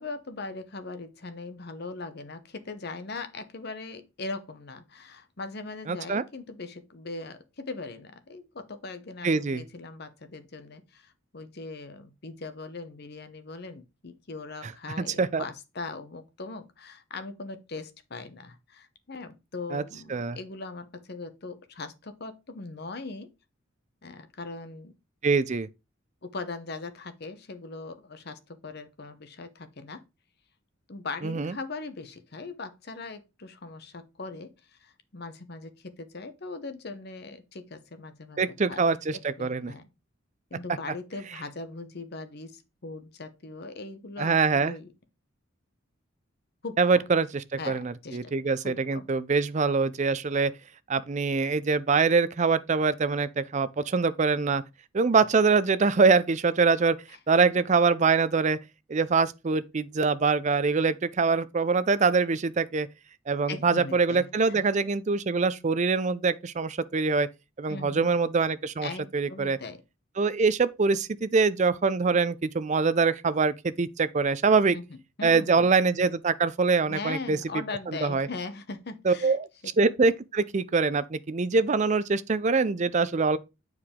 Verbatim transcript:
অত বাইরে খাবার ইচ্ছা নেই, ভালোও লাগে না। খেতে যাই না একেবারে এরকম না। মাঝে, মাঝে যাই আচ্ছা। কিন্তু বেশি বে খেতে পারি না। এই গত কয়েকদিন জি, আগে জি। গিয়েছিলাম বাচ্চাদের জন্যে। ওই যে পিজ্জা বলেন, বিরিয়ানি বলেন, কি, কি ওরা খায়, আচ্ছা, পাস্তা অমুক-তমুক। আমি কোনো টেস্ট পাই না। হ্যাঁ? তো উম আচ্ছা। এগুলো আমার কাছে এত স্বাস্থ্যকর তো নয়ই। অ্যা কারণ জি, জি। উপাদান যা, যা থাকে সেগুলো স্বাস্থ্যকরের কোনো বিষয় থাকে না। তো হু, বাড়ির হু। খাবারই বেশি খাই। বাচ্চারা একটু সমস্যা করে। মাঝে, মাঝে খেতে চায়। তো ওদের জন্যে ঠিক আছে মাঝে, মাঝে একটু খাই। খাওয়ার চেষ্টা একটু করেন। হ্যাঁ। কিন্তু বাড়িতে ভাজাভুজি বা রিচ ফুড জাতীয় এইগুলো হ্যাঁ, হ্যাঁ। আসলেই খুব এভয়েড কম। করার চেষ্টা হ্যাঁ, করেন আরকি। চেষ্টা ঠিক করি। আছে। খুব এটা কম। কিন্তু বেশ ভালো যে আসলে আপনি এই যে বাইরের খাবার-টাবার তেমন একটা খাওয়া পছন্দ করেন না। এবং বাচ্চাদের যেটা হয় আরকি সচরাচর তারা একটু খাবার বায়না ধরে। এই যে ফাস্ট ফুড, পিজ্জা, বার্গার এগুলো একটু খাওয়ার প্রবণতাই তাদের বেশি থাকে। এবং ভাজার একদমই পরে এগুলো তাই। খেলেও হ্যাঁ। দেখা যায় কিন্তু সেগুলা শরীরের মধ্যে একটা সমস্যা তৈরি হয় এবং হুম, হুম। হজমের মধ্যেও অনেকটা সমস্যা তৈরি একদমই করে। তাই। তো এসব পরিস্থিতিতে যখন ধরেন কিছু মজাদার খাবার খেতে ইচ্ছা করে স্বাভাবিক। হুম, হুম। অ্যা হুম, যে হুম। অনলাইনে যেহেতু থাকার ফলে অনেক, অনেক হ্যাঁ, রেসিপি অর্ডার পছন্দ দেয়। হয়। হ্যাঁ। তো সেটাই। সেক্ষেত্রে কি করেন? আপনি কি নিজে বানানোর চেষ্টা করেন যেটা আসলে অল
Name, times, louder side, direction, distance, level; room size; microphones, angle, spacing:
voice 1, 0.0-23.3 24.0-24.9 26.2-30.0 30.9-38.4 38.7-38.8 39.4-39.9 40.5-44.9 46.6-46.8 47.6-48.2 48.6-49.1 57.5-57.6 63.5-64.6 67.7-68.2 68.8-69.8 74.7-74.8 75.2-75.7 76.9-79.4, left 3 dB, 55° left, 0.9 m, -40 dB
voice 2, 5.9-6.2 9.2-9.7 15.2-15.4 19.7-19.8 20.1-20.4 25.2-25.7 31.2-31.5 38.4-39.7 44.2-44.7 46.8-50.5 50.9-54.6 54.9-57.0 57.3-58.6 58.9-62.9 63.3-67.3 67.6-69.6 70.2-74.8 75.2-77.4 77.9-78.3 79.0-79.5 79.8-83.4, right 4 dB, 35° right, 0.5 m, -24 dB
8.6 x 4.8 x 3.6 m
head